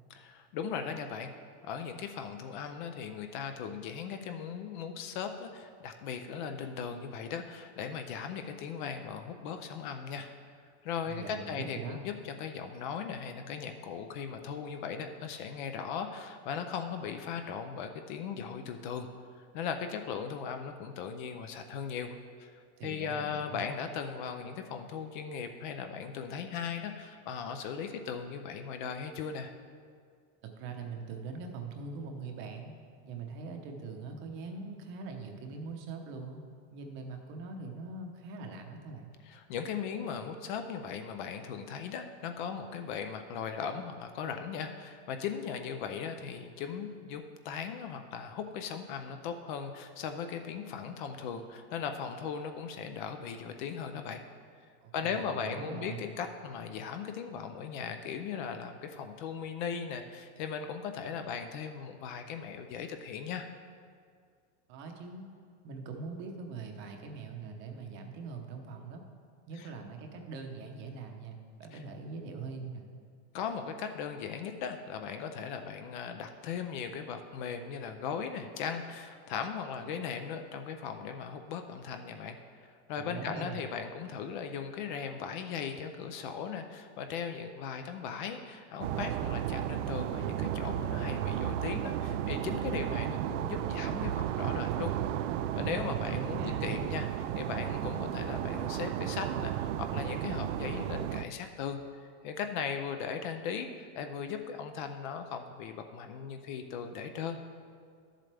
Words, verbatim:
Đúng rồi đó nha bạn. Ở những cái phòng thu âm đó thì người ta thường dán các cái mướn mút xốp á, đặc biệt ở lên trên tường như vậy đó, để mà giảm đi cái tiếng vang và hút bớt sóng âm nha. Rồi cái cách Vậy này thì cũng giúp cho cái giọng nói nè, hay là cái nhạc cụ khi mà thu như vậy đó, nó sẽ nghe rõ và nó không có bị pha trộn bởi cái tiếng dội từ tường. Nên là cái chất lượng thu âm nó cũng tự nhiên và sạch hơn nhiều. thì Thì, ra là ờ, vậy. bạn đã từng vào những cái phòng thu chuyên nghiệp hay là bạn từng thấy ai đó mà họ xử lý cái tường như vậy ngoài đời hay chưa nè? Thực ra là mình từng đến cái phòng thu của một người bạn và mình thấy ở trên tường á có dán khá là nhiều cái miếng mút xốp luôn. Nhìn bề mặt của nó thì nó khá là lạ đó bạn. Những cái miếng mà mút xốp như vậy mà bạn thường thấy đó, nó có một cái bề mặt lồi lõm hoặc là có rãnh nha. Và chính nhờ như vậy đó thì chúng giúp tán hoặc là hút cái sóng âm nó tốt hơn so với cái miếng phẳng thông thường, nên là phòng thu nó cũng sẽ đỡ bị dội tiếng hơn đó bạn. Và nếu mà Ồ, bạn muốn biết cái cách mà giảm cái tiếng vọng ở nhà, kiểu như là làm cái phòng thu mini nè, thì mình cũng có thể là bàn thêm một vài cái mẹo dễ thực hiện nha. có chứ. Mình cũng muốn biết cái về vài cái mẹo nè để mà giảm tiếng ồn trong phòng lắm. Nhất là mấy cái cách đơn giản dễ làm nha. Bạn có thể giới thiệu thêm không nè? Có một cái cách đơn giản nhất đó là bạn có thể là bạn, à, đặt thêm nhiều cái vật mềm như là gối nè, chăn, thảm hoặc là ghế nệm đó trong cái phòng để mà hút bớt âm thanh nha bạn. Rồi bên cạnh đó Ồ, thì bạn cũng thử là dùng cái rèm vải dày cho cửa sổ nè, và treo những vài tấm vải, áo khoác hoặc là chặn lên tường ở những cái chỗ mà nó hay bị dội tiếng đó. Thì chính cái điều này nó cũng giúp giảm cái vọng rõ rệt luôn. Và nếu mà bạn muốn tiết kiệm nha, thì bạn cũng có thể là bạn xếp cái sách nè, hoặc là những cái hộp giấy lên kệ sát tường. Cái cách này vừa để trang trí, lại vừa giúp cái âm thanh nó không bị bật mạnh như khi tường để trơn.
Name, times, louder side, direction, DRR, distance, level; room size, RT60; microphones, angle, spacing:
voice 1, 0.2-1.3 1.6-10.3 10.8-19.1 19.4-29.5 39.3-54.2 54.9-63.5 69.5-69.7 71.7-71.8 73.3-94.9 95.6-97.1 97.4-101.8 102.2-107.4, left 6 dB, 40° left, 7 dB, 0.5 m, -38 dB
voice 2, 11.1-12.0 22.8-23.7 30.4-32.7 33.0-36.4 36.7-39.1 54.8-56.1 64.7-65.3 65.6-69.0 69.5-72.9 83.0-83.7 95.8-96.7, right 4 dB, 30° right, 4 dB, 0.8 m, -42 dB
sound 1, 88.8-101.2, right 11 dB, 75° right, 0.5 m, -33 dB
12.0 x 7.5 x 3.4 m, 2.1 s
supercardioid pair, 165°, 37 cm